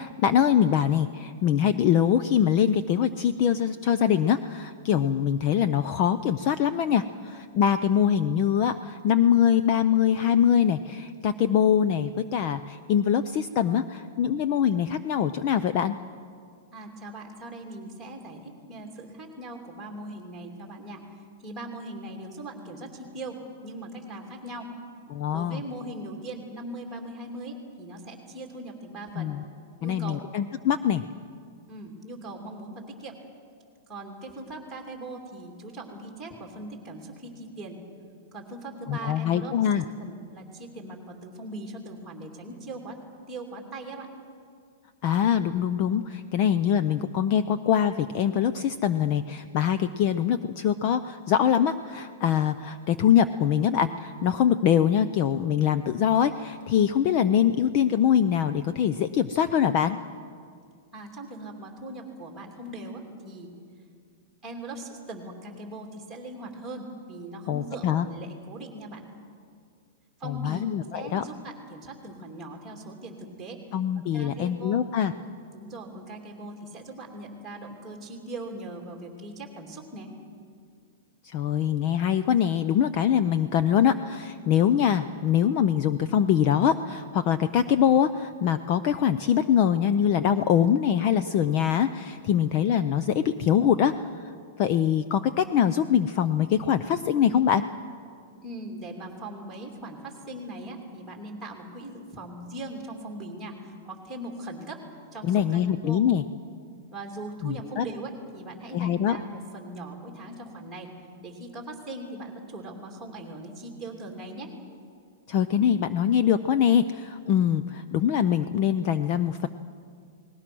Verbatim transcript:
Bạn ơi, mình bảo này, mình hay bị lố khi mà lên cái kế hoạch chi tiêu cho cho gia đình á, kiểu, mình thấy là nó khó kiểm soát lắm đó nhỉ. Ba cái mô hình như á, năm mươi ba mươi hai mươi này, Kakebo này, với cả Envelope System á, những cái mô hình này khác nhau ở chỗ nào vậy bạn? À, chào bạn, sau đây mình sẽ giải thích ờ, sự khác nhau của ba mô hình này cho bạn nha. Thì ba mô hình này đều giúp bạn kiểm soát chi tiêu nhưng mà cách làm khác nhau. Đối với Ồ, mô hình đầu tiên năm mươi ba mươi hai mươi ấy, thì nó sẽ chia thu nhập thành ba phần: ừm, cái nhu này mình cũng cầu, đang thắc mắc này. ừm, nhu cầu, mong muốn và tiết kiệm. Còn cái phương pháp Kakebo thì chú trọng ghi chép và phân tích cảm xúc khi chi tiền. Còn phương pháp thứ ba Ồ, hay Envelope quá ha! System là chia tiền mặt vào từng phong bì cho từng khoản để tránh chiêu quá tiêu quá tay á bạn. À, đúng, đúng, đúng. Cái này hình như là mình cũng có nghe qua qua về cái envelope system rồi này, mà hai cái kia đúng là cũng chưa có rõ lắm á. À, cái thu nhập của mình á bạn, nó không được đều nha, kiểu, mình làm tự do ấy, thì không biết là nên ưu tiên cái mô hình nào để có thể dễ kiểm soát hơn hả bạn? À, trong trường hợp mà thu nhập của bạn không đều á, thì Envelope System hoặc Kakebo thì sẽ linh hoạt hơn vì nó không Ồ, vậy dựa vào hả? tỷ lệ cố định nha bạn. Ồ, Phong hóa ra bì là vậy sẽ đó. giúp bạn kiểm soát từng khoản nhỏ theo số tiền thực tế. Phong Còn bì là Kakebo, envelope ha. đúng rồi, còn Kakebo thì sẽ giúp bạn nhận ra động cơ chi tiêu nhờ vào việc ghi chép cảm xúc nè. Trời, nghe hay quá nè, đúng là cái này mình cần luôn á. Nếu nha, nếu mà mình dùng cái phong bì đó á, hoặc là cái Kakebo á, mà có cái khoản chi bất ngờ nha, như là đau ốm này hay là sửa nhà á, thì mình thấy là nó dễ bị thiếu hụt á. Vậy có cái cách nào giúp mình phòng mấy cái khoản phát sinh này không bạn? Ừm, để mà phòng mấy khoản phát sinh này á, thì bạn nên tạo một quỹ dự phòng riêng trong phong bì nha, hoặc thêm mục khẩn cấp trong Cái sổ này nghe hợp lý Kakebo. nè, Và dù thu ừm, nhập không rất đều ấy, thì bạn hãy hay hay dành đó. ra một phần nhỏ mỗi tháng cho khoản này, để khi có phát sinh thì bạn vẫn chủ động mà không ảnh hưởng đến chi tiêu thường ngày nhé. Trời, cái này bạn nói nghe được quá nè. Ừm, đúng là mình cũng nên dành ra một phần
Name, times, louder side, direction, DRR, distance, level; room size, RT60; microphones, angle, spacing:
voice 1, 0.0-16.0 25.1-25.6 29.2-29.4 29.8-31.0 38.9-39.8 45.0-60.0 67.5-68.1 70.2-71.2 73.7-75.1 81.2-93.9 94.6-97.7 105.2-106.2 107.4-107.8 108.7-109.2 115.3-119.5, left 9 dB, 30° left, 11 dB, 0.5 m, -23 dB
voice 2, 16.7-21.0 21.4-24.7 25.3-29.3 29.8-30.2 31.7-33.2 33.9-37.8 38.3-39.5 40.0-43.0 43.3-44.1 60.9-63.5 64.4-69.1 70.2-73.6 74.1-74.9 75.5-80.1 98.4-104.8 105.1-106.0 106.9-110.9 111.2-114.5, right 2 dB, 5° right, 1 dB, 2.8 m, -40 dB
29.0 x 20.0 x 6.2 m, 2.2 s
supercardioid pair, 180°, 0 cm